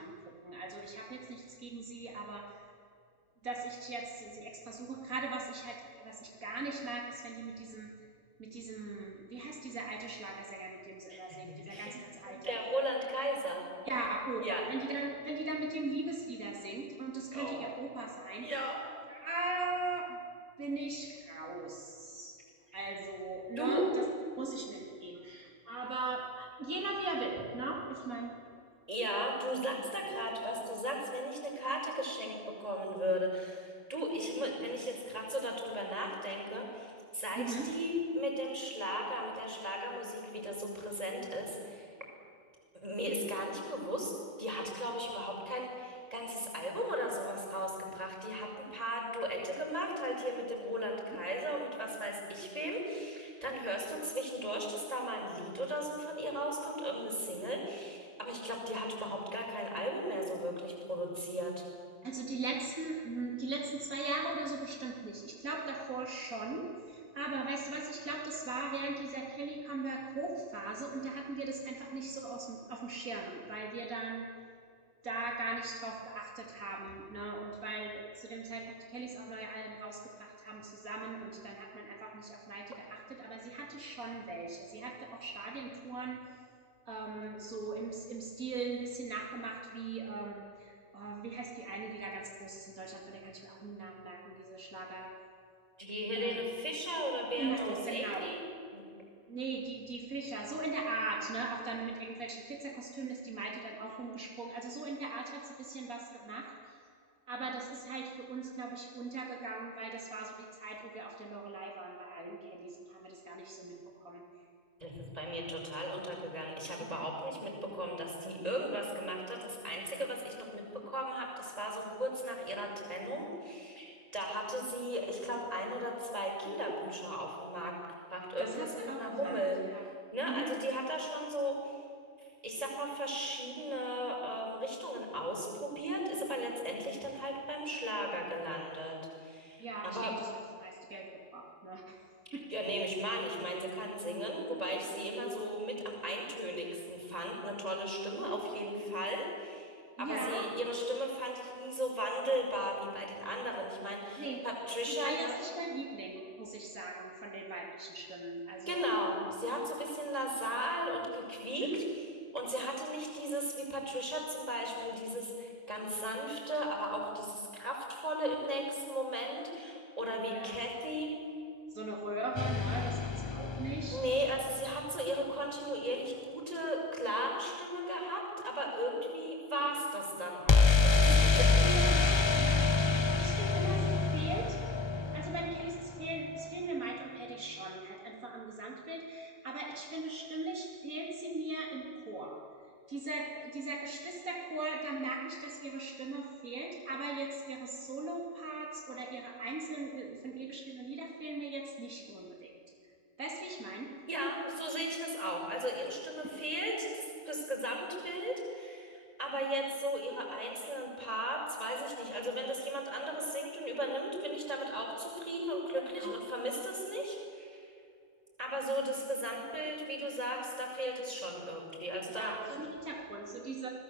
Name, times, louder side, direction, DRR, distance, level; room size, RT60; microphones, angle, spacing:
voice 1, 0.0-2.6 3.4-7.9 8.4-12.5 13.8-18.7 19.1-20.2 20.6-22.4 22.7-24.1 24.4-28.3 29.9-30.1 37.4-37.8 51.1-51.2 62.0-74.3 75.0-86.2 86.9-95.2 96.1-96.5 97.4-98.3 99.3-106.8 107.3-114.2 116.8-117.0 128.4-129.4 129.6-129.8 130.3-130.5 139.6-142.0 142.3-142.4 150.0-150.5 154.2-154.5 154.9-158.9 161.6-161.8 170.3-170.5 171.7-174.0 181.0-182.6 183.2-192.4 192.9-202.5 203.2-203.9 206.2-206.4 215.8-216.2 222.2-223.7, right 3 dB, 80° right, -1 dB, 3.3 m, -40 dB
voice 2, 11.7-12.0 12.3-13.6 14.4-14.6 17.3-17.7 18.4-18.8 23.6-23.8 28.9-41.9 42.7-44.1 44.4-61.5 95.8-98.4 98.7-98.8 114.8-127.7 128.1-131.8 132.4-139.0 139.2-140.1 142.2-155.4 158.7-161.7 162.3-171.1 173.9-181.5 204.1-217.7 218.4-222.3, equal, 25° right, -1 dB, 6.6 m, -36 dB
Trailer Super Hits, 172.4-174.4 180.5-186.3, left 4 dB, 30° left, 0.5 m, -27 dB
27.5 x 20.5 x 8.2 m, 2.4 s
omnidirectional pair, 1.5 m